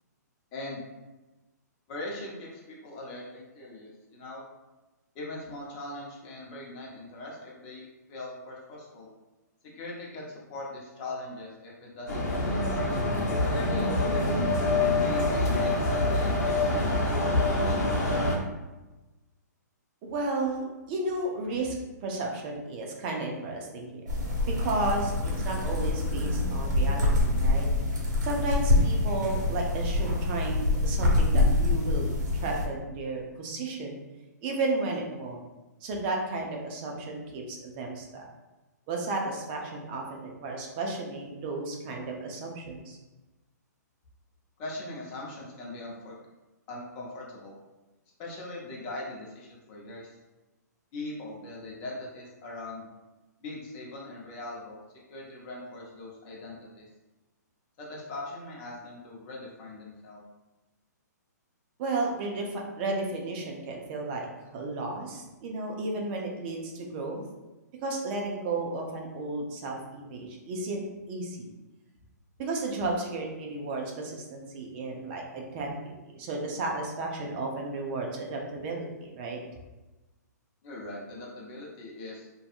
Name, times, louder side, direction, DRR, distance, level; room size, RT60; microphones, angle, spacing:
voice 1, 0.5-0.8 1.9-4.4 5.1-9.1 9.7-13.0 13.4-14.2 14.9-18.4 44.6-46.2 46.7-47.5 48.2-50.2 50.9-52.9 53.4-54.8 55.1-56.9 57.8-60.2 80.6-82.3, left 2 dB, 30° left, -3 dB, 0.7 m, -41 dB
sound 1, 12.1-18.4, left 2 dB, 70° left, 0.8 m, -25 dB
voice 2, 20.0-21.7 22.0-24.0 24.6-27.7 28.2-34.0 34.4-35.4 35.8-38.2 38.9-43.0 61.8-64.3 64.5-67.2 67.8-70.8 71.1-71.5 72.4-75.8 76.0-79.4, right 2 dB, 35° right, 0 dB, 0.5 m, -33 dB
sound 2, 24.1-32.7, left 2 dB, 75° right, 0.8 m, -25 dB
2.6 x 2.3 x 2.4 m, 1.1 s
hypercardioid pair, 135°, 10 cm